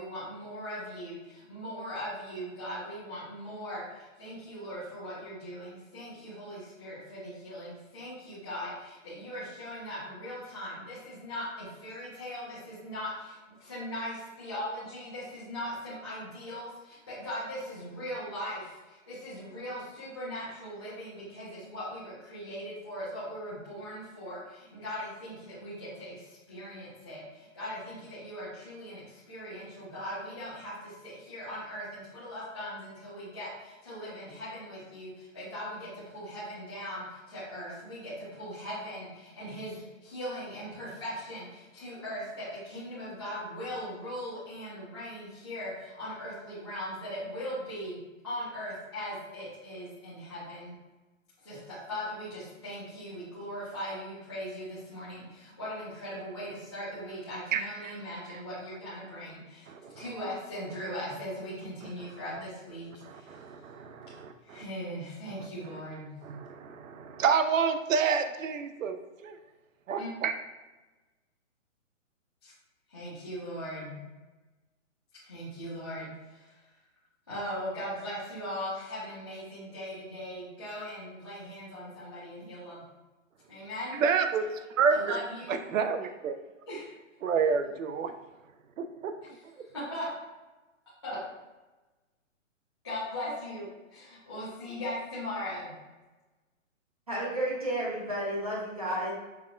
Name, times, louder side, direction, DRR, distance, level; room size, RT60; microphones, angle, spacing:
voice 1, 0.0-48.0 48.2-50.7 51.4-63.5 64.4-66.2 70.0-70.1 72.4-72.5 72.9-74.0 75.2-76.6 77.3-82.8 83.5-84.0 84.9-85.6 86.7-86.9 89.2-90.1 91.0-91.2 92.8-95.7, equal, 20° left, -11 dB, 0.5 m, -39 dB
voice 2, 57.5-58.0 59.7-60.0 62.0-62.1 63.0-64.6 66.2-69.4 69.9-70.3 84.0-84.5 84.8-85.2 85.5-86.3 87.2-88.1 88.8-89.1, right 6 dB, 80° right, 8 dB, 0.5 m, -29 dB
voice 3, 97.1-99.1, right 1 dB, 30° right, -5 dB, 0.5 m, -31 dB
5.7 x 2.1 x 2.5 m, 1.1 s
hypercardioid pair, 170°, 39 cm